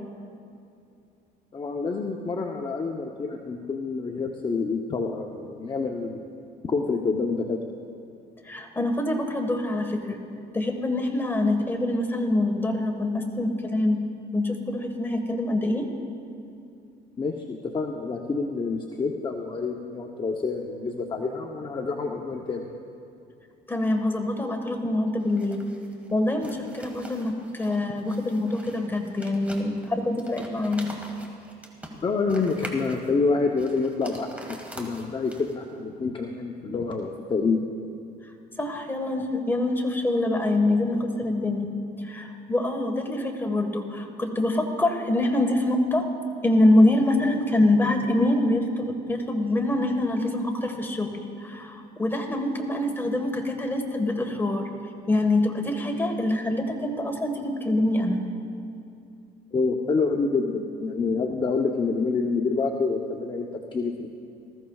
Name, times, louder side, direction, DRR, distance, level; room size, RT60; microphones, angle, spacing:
voice 1, 1.5-6.2 6.7-7.7 17.2-22.7 32.0-37.6 59.5-64.1, left 4 dB, 30° left, 2 dB, 0.8 m, -27 dB
voice 2, 8.4-10.2 10.5-14.0 14.3-15.9 23.7-25.6 26.1-30.9 38.6-41.7 42.0-46.1 46.4-54.7 55.1-58.2, left 1 dB, 10° left, 3 dB, 1.5 m, -25 dB
sound 1, 25.2-35.7, right 1 dB, 10° right, 1.6 m, -44 dB
19.5 x 14.0 x 2.4 m, 2.6 s
cardioid pair, 110°, 17 cm